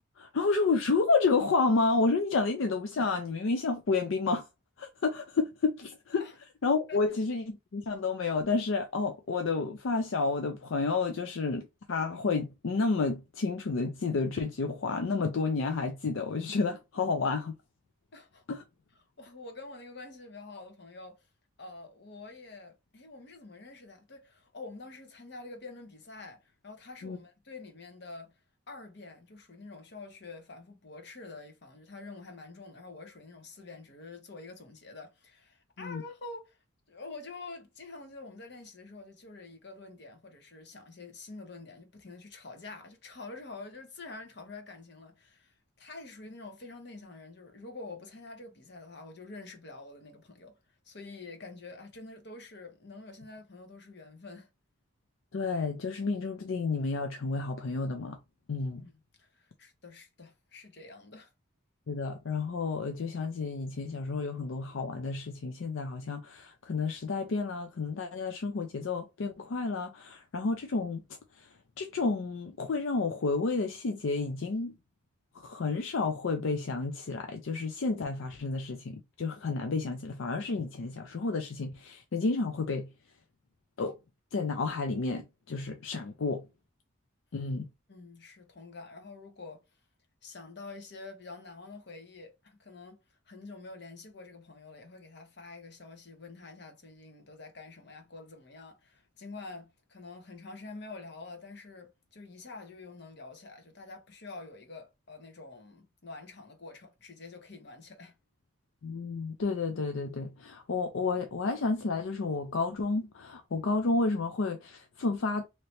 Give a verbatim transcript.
然后我说我说过这个话吗？我说你长得一点都不像啊，你明明像胡彦斌吗？然后我其实一点印象都没有，但是哦，我的发小，我的朋友，就是他会那么清楚的记得这句话，那么多年还记得，我就觉得好好玩啊。我我跟我那个关系比较好的朋友，呃，我也，哎，我们是怎么认识的呀？对，哦，我们当时参加了一个辩论比赛，然后他是我嗯们队里面的二辩，就属于那种需要去反复驳斥的一方，就是他任务还蛮重的。然后我是属于那种四辩，只是做一个总结的。啊，然嗯后我就经常记得我们在练习的时候，就就着一个论点，或者是想一些新的论点，就不停的去吵架，就吵着吵着，就是自然吵出来感情了。他也属于那种非常内向的人，就是如果我不参加这个比赛的话，我就认识不了我的那个朋友，所以感觉啊，真的都是能有现在的朋友都是缘分。对，就是命中注定你们要成为好朋友的嘛。嗯，是的，是的，是这样的。是的。然后我就想起以前小时候有很多好玩的事情，现在好像可能时代变了，可能大家的生活节奏变快了，然后这种这种会让我回味的细节已经很少会被想起来，就是现在发生的事情就很难被想起来，反而是以前小时候的事情，就经常会被哦在脑海里面就是闪过。嗯。嗯，是同感。然后如果想到一些比较难忘的回忆，可能很久没有联系过这个朋友了，也会给他发一个消息，问他一下最近都在干什么呀，过得怎么样。尽管可能很长时间没有聊了，但是就一下就又能聊起来，就大家不需要有一个呃那种暖场的过程，直接就可以暖起来。嗯，对对对对对，我我我还想起来，就是我高中，我高中为什么会奋发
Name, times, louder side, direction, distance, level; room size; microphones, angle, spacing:
voice 1, 0.2-4.5 4.8-6.2 6.6-11.6 11.9-17.6 18.5-18.6 27.0-27.2 35.8-36.0 55.3-58.2 58.5-58.9 61.9-71.0 71.8-74.7 75.4-82.9 83.8-84.0 84.3-86.4 87.3-87.6 108.8-115.5, left 4 dB, 75° left, 0.5 m, -30 dB
voice 2, 18.1-18.4 19.2-21.2 21.6-28.3 28.7-36.6 36.9-50.5 50.8-54.5 58.8-61.3 87.9-89.6 90.2-93.0 93.3-108.1, left 3 dB, 55° left, 1.0 m, -47 dB
3.1 x 2.9 x 2.8 m
head